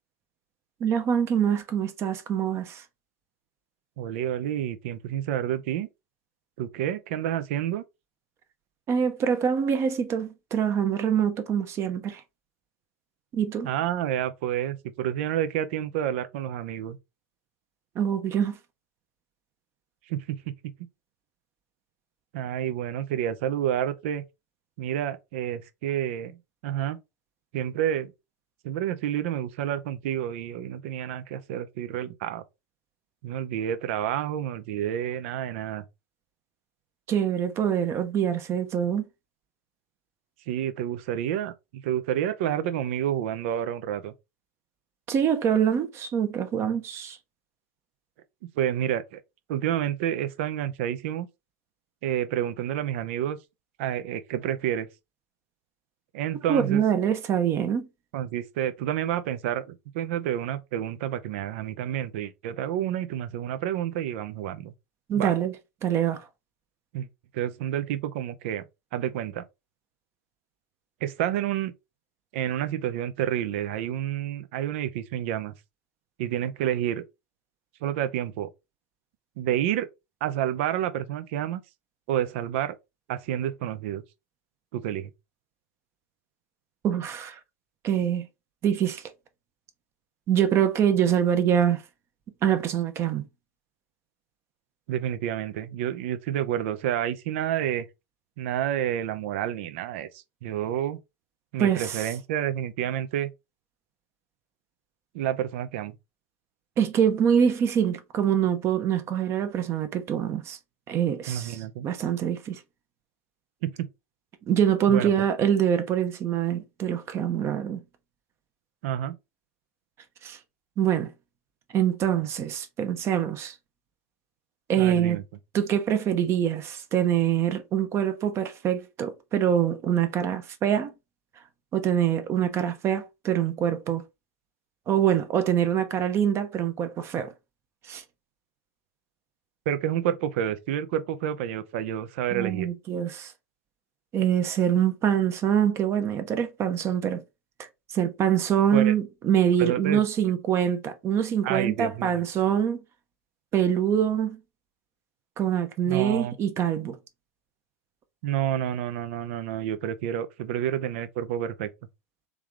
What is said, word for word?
Hola Juan, ¿qué más? ¿Cómo estás? ¿Cómo vas? Oli, Oli, tiempo sin saber de ti. ¿Tú qué? ¿Qué andas haciendo? Eh, por acá un viajecito, trabajando remoto como siempre. ¿Y tú? Ah, vea, pues, y por eso ya no le queda tiempo de hablar con los amigos. Obvio. Ay, bueno, quería saludarte. Mira, es que, ajá, siempre, siempre que estoy libre me gusta hablar contigo y hoy no tenía nada que hacer, estoy relajado. Me olvidé de trabajo, me olvidé de nada de nada. Chévere poder olvidarse de todo. Sí, ¿te gustaría, te gustaría relajarte conmigo jugando ahora un rato? Sí, ¿a qué hablamos? ¿A qué jugamos? Pues mira, últimamente he estado enganchadísimo eh, preguntándole a mis amigos ah, eh, qué prefieres. Bueno, Entonces, dale, está bien. consiste, tú también vas a pensar, piénsate una pregunta para que me hagas a mí también. Entonces, yo te hago una y tú me haces una pregunta y vamos jugando. Va. Dale, dale, va. Entonces son del tipo como que, haz de cuenta, estás en un, en una situación terrible, hay un, hay un edificio en llamas y tienes que elegir, solo te da tiempo, de ir a salvar a la persona que amas o de salvar a cien desconocidos. Tú que eliges. Uf, qué difícil. Yo creo que yo salvaría a la persona que amo. Definitivamente, yo, yo estoy de acuerdo. O sea, ahí sí nada de nada de la moral ni nada de eso. Yo, mi Pues preferencia definitivamente la persona que amo. es que es muy difícil como no, po- no escoger a la persona que tú amas. Es Imagínate. bastante difícil. Yo no Bueno, pues, pondría el deber por encima de, de los que amo, la verdad. ajá. Bueno, entonces, pensemos. A ver, dime, eh, pues. ¿Tú qué preferirías? ¿Tener un cuerpo perfecto, pero una cara fea? ¿O tener una cara fea, pero un cuerpo... O bueno, o tener una cara linda, pero un cuerpo feo? Pero que es un cuerpo feo. Escribe el cuerpo feo para yo, para yo saber elegir. Ay, Dios. Eh, ser un panzón, que bueno, ya tú eres panzón, pero ser Por, e- panzón, por medir eso te- unos cincuenta unos Ay, Dios cincuenta mío. panzón, peludo, con acné No, y calvo. no, no, no, no, no, no, no. Yo prefiero, yo prefiero tener el cuerpo perfecto.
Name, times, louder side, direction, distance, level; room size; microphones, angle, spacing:
voice 1, 0.8-2.8 8.9-12.2 13.3-13.7 17.9-18.6 37.1-39.1 45.1-47.2 56.5-57.9 65.1-65.5 65.8-66.2 86.8-87.4 87.8-88.3 88.6-89.0 90.3-91.8 92.4-93.2 101.6-102.1 106.8-110.6 110.9-112.6 114.5-117.8 120.2-120.4 120.8-121.1 121.7-123.5 124.7-125.2 125.5-130.9 131.7-134.0 134.9-137.3 137.9-138.0 142.3-143.3 144.1-147.2 147.9-152.8 153.5-154.4 155.4-156.9, right 9 dB, 35° right, 0.9 m, -24 dB
voice 2, 4.0-5.9 6.6-7.8 13.6-17.0 20.1-20.4 22.3-24.2 24.8-27.0 27.5-28.1 28.6-32.4 33.2-35.8 40.5-44.1 48.6-49.2 49.5-51.3 52.0-53.4 53.8-54.9 56.1-56.8 58.1-64.7 65.1-65.3 66.9-67.1 67.3-69.4 71.0-71.7 72.3-75.5 76.2-77.0 77.8-78.5 79.4-79.9 80.2-81.6 82.1-82.8 83.1-84.0 84.7-85.1 94.9-97.9 98.4-101.0 101.5-103.3 105.1-106.0 111.3-111.9 113.6-113.9 114.9-115.1 118.8-119.1 124.8-125.2 139.7-142.7 148.7-148.9 149.6-150.0 151.4-152.2 155.9-156.4 158.2-161.7, right 11 dB, 60° right, 0.7 m, -29 dB
3.5 x 3.3 x 3.6 m
hypercardioid pair, 100°, 8 cm